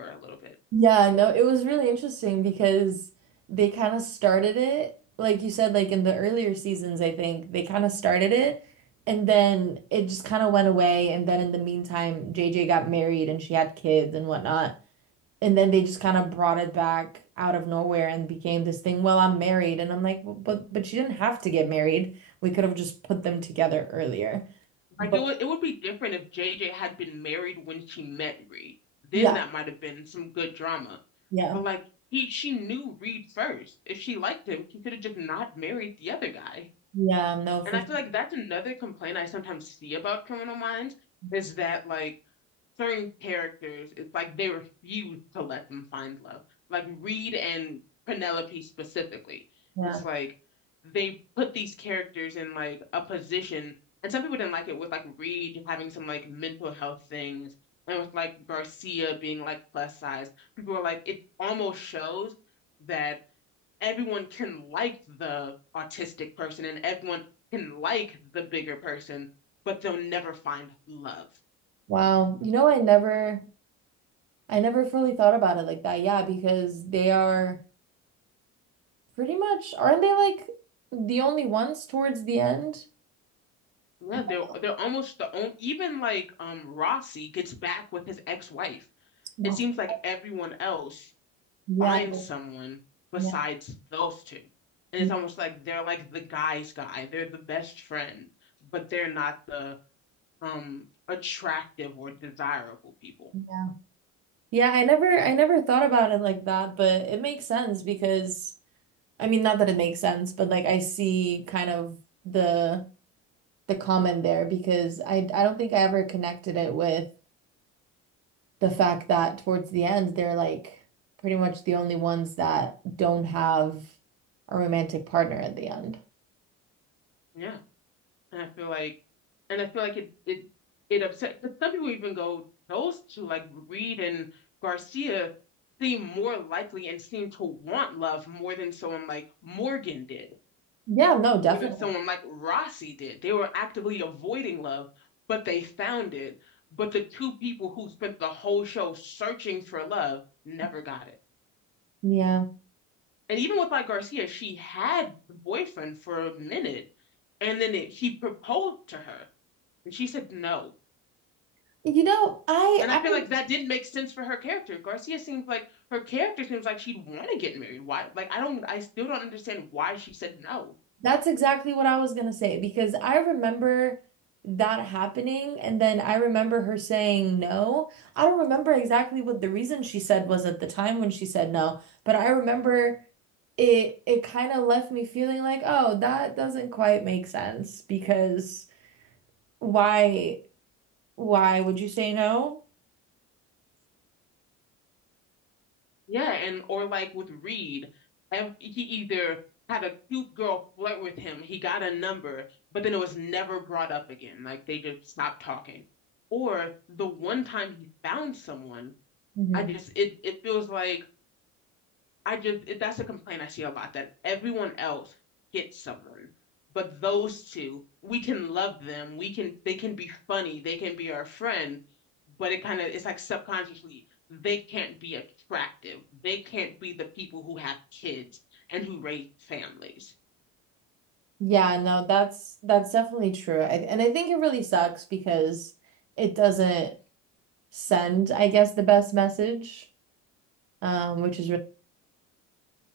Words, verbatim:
for a little bit. Yeah, no, it was really interesting because they kinda started it, like you said, like, in the earlier seasons, I think, they kinda started it, and then it just kinda went away, and then in the meantime, JJ got married and she had kids and whatnot, and then they just kinda brought it back out of nowhere and became this thing, "Well, I'm married," and I'm like, "Well, but but she didn't have to get married. We could have just put them together earlier." Like, it But would it would be different if J J had been married when she met Reed. Then Yeah. that might have been some good drama. But, Yeah. like, he she knew Reed first. If she liked him, she coulda just not married the other guy. Yeah, no, And for I feel like that's another complaint I sometimes see about Criminal Minds, is that, like, certain characters, it's like they refuse to let them find love. Like Reed and Penelope specifically. It's Yeah. like they put these characters in, like, a position and some people didn't like it with, like, Reed having some, like, mental health things, and with, like, Garcia being, like, plus size. People were like, it almost shows that everyone can like the autistic person and everyone can like the bigger person, but they'll never find love. Wow. You know, I never I never fully thought about it like that. Yeah, because they are pretty much aren't they like the only ones towards the end? Yeah, they're they're almost the only even like um Rossi gets back with his ex-wife. It No. seems like everyone else Yeah. finds someone Yeah. besides those two. And it's almost like they're like the guy's guy. They're the best friend, but they're not the um attractive or desirable people. Yeah. Yeah, I never I never thought about it like that, but it makes sense because I mean, not that it makes sense, but like I see kind of the the comment there because I I don't think I ever connected it with the fact that towards the end they're like pretty much the only ones that don't have a romantic partner at the end. Yeah. And I feel like and I feel like it it it upset 'cause some people even go those two, like Reed and Garcia, seem more likely and seem to want love more than someone like Morgan did. Yeah, no, Even definitely. someone like Rossi did. They were actively avoiding love, but they found it. But the two people who spent the whole show searching for love never got it. Yeah. And even with like Garcia, she had a boyfriend for a minute, and then it, he proposed to her, and she said no. You know, I And I feel I like that didn't make sense for her character. Garcia seems like her character seems like she'd want to get married. Why? Like I don't. I still don't understand why she said no. That's exactly what I was gonna say because I remember that happening and then I remember her saying no. I don't remember exactly what the reason she said was at the time when she said no, but I remember it it kind of left me feeling like, "Oh, that doesn't quite make sense because why why would you say no?" Yeah, and or like with Reed, and he either had a cute girl flirt with him, he got a number, but then it was never brought up again. Like they just stopped talking. Or the one time he found someone, I Mhm. just it it feels like I just it, that's a complaint I see a lot that everyone else gets someone, but those two, we can love them, we can they can be funny, they can be our friend, but it kind of it's like subconsciously they can't be attractive, they can't be the people who have kids and who raise families. Yeah, no, that's that's definitely true. I, and I think it really sucks because it doesn't send, I guess, the best message, um, which is re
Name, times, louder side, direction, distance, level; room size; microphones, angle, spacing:
voice 1, 0.0-0.6 25.0-28.7 29.1-31.0 31.5-31.8 32.1-36.7 37.7-40.9 41.3-42.1 42.8-46.4 46.7-47.8 48.1-49.4 49.9-50.3 50.8-53.7 54.0-57.5 57.9-62.3 62.8-63.2 63.8-67.2 67.5-69.3 69.7-71.3 84.0-88.8 89.4-91.1 91.8-92.8 93.1-94.4 94.9-98.3 98.7-99.7 100.4-102.8 103.0-103.3 127.3-127.6 128.3-128.9 129.5-130.4 130.9-132.4 132.7-134.3 134.6-135.3 135.8-140.3 141.5-144.9 145.3-146.3 146.7-151.0 153.3-156.8 157.4-159.2 159.9-160.7 162.8-165.6 165.9-170.7 196.1-197.9 198.3-199.4 199.7-202.4 202.7-205.8 206.3-208.9 209.5-211.0 212.3-215.1 215.5-216.3 216.7-221.8 222.4-224.0 224.3-225.2 225.5-228.3 228.7-229.7 230.0-230.1, left 6 dB, 40° left, 0.5 m, -32 dB
voice 2, 0.7-3.0 3.5-4.9 5.2-8.6 9.1-14.7 15.4-17.1 17.4-22.1 22.4-24.5 25.0-25.2 29.1-29.4 31.3-31.6 36.9-37.8 41.2-41.3 49.8-50.0 71.9-73.4 74.5-77.6 79.2-80.4 80.9-82.8 89.4-89.6 89.9-90.0 91.7-92.2 93.2-93.3 95.0-95.1 103.3-103.7 104.5-108.3 109.2-112.0 112.3-112.8 113.7-117.1 118.6-120.8 121.2-123.8 124.5-126.0 140.9-141.8 152.0-152.5 161.8-163.2 171.0-173.9 174.4-177.9 178.2-181.8 182.1-183.0 183.6-188.6 189.6-190.4 191.2-192.6 209.4-209.7 231.4-232.3 232.6-235.7 236.2-236.9 237.7-239.8 240.8-241.6, right 8 dB, 55° right, 0.4 m, -24 dB
2.3 x 2.1 x 2.7 m
cardioid pair, 145°, 30 cm